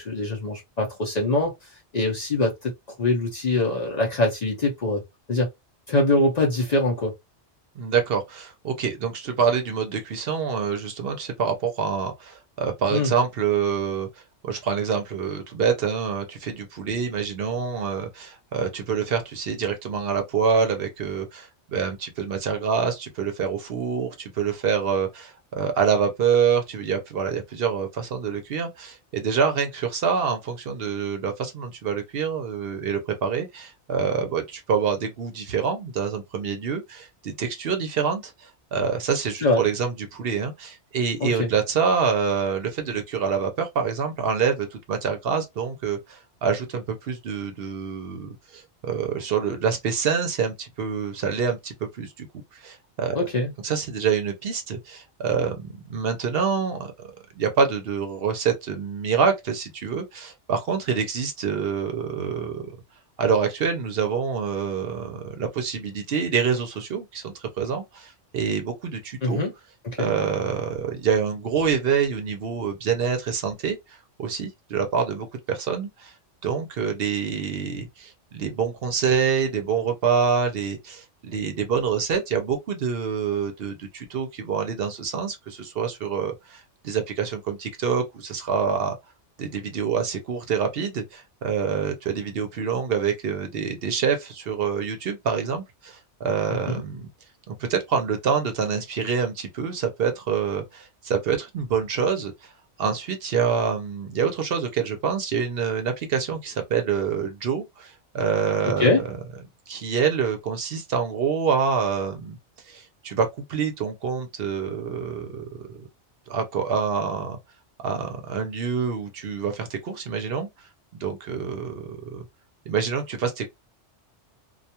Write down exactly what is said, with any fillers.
que déjà je mange pas trop sainement et aussi, bah, peut-être trouver l'outil, heu, la créativité pour, heu, on va dire, faire des repas différents, quoi. D'accord. OK, donc je te parlais du mode de cuisson, heu, justement, tu sais, par rapport à, heu, par Mmh. exemple, heu, moi je prends un exemple, heu, tout bête, hein, tu fais du poulet, imaginons, heu heu, tu peux le faire, tu sais, directement à la poêle avec, heu, bah, un petit peu de matière grasse, tu peux le faire au four, tu peux le faire, heu heu, à la vapeur, tu il y a voilà, il y a plusieurs, heu, façons de le cuire et déjà rien que sur ça, en fonction de la façon dont tu vas le cuire, heu et le préparer, heu, bah, tu peux avoir des goûts différents dans un premier lieu, des textures différentes. Heu, ça, c'est C'est juste pour vrai. l'exemple du poulet, hein et et OK. au-delà de ça, heu, le fait de le cuire à la vapeur, par exemple, enlève toute matière grasse, donc heu, ajoute un peu plus de de, heu, sur le l'aspect sain, c'est un petit peu ça l'est un petit peu plus, du coup. Heu, OK. donc ça, c'est déjà une piste. Hem, maintenant, heu, il y a pas de de recette miracle, si tu veux. Par contre, il existe, heu, à l'heure actuelle, nous avons, heu, la possibilité les réseaux sociaux qui sont très présents et beaucoup de Mmh tutos. mh. OK. Heu, il y a un gros éveil au niveau, heu, bien-être et santé aussi, de la part de beaucoup de personnes. Donc heu, les les bons conseils, les bons repas, les les les bonnes recettes, il y a beaucoup de de de tutos qui vont aller dans ce sens, que ce soit sur, heu, des applications comme TikTok où ce sera des des vidéos assez courtes et rapides. Heu, tu as des vidéos plus longues avec, heu, des des chefs sur, heu, YouTube, par exemple. Mmh mh. Hem, donc peut-être prendre le temps de t'en inspirer un petit peu, ça peut être, heu, ça peut être une bonne chose. Ensuite, il y a, mmh, il y a autre chose auquel je pense, il y a une, une application qui s'appelle, heu, Joe, heu, OK. qui elle, consiste en gros à, hem, tu vas coupler ton compte, heu, à co à à un lieu où tu vas faire tes courses, imaginons. Donc, heu, imaginons que tu fasses tes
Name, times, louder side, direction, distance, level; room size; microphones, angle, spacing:
voice 1, 0.0-2.7 3.0-5.0 5.3-5.5 5.9-7.1 12.9-13.1 39.4-39.6 41.2-41.5 53.1-53.5 69.2-69.5 69.9-70.1 96.7-96.8 108.8-109.0, left 2 dB, 45° left, 0.6 m, -23 dB
voice 2, 7.8-14.1 14.4-52.3 52.5-53.2 53.6-57.1 57.4-62.7 63.2-69.4 70.0-73.8 74.2-76.1 76.4-89.0 89.4-97.1 97.5-102.5 102.8-109.1 109.7-112.4 112.6-115.9 116.3-117.4 117.8-120.5 121.0-122.2 122.7-123.5, right 6 dB, 65° right, 0.8 m, -26 dB
2.3 x 2.2 x 2.8 m
omnidirectional pair, 1.2 m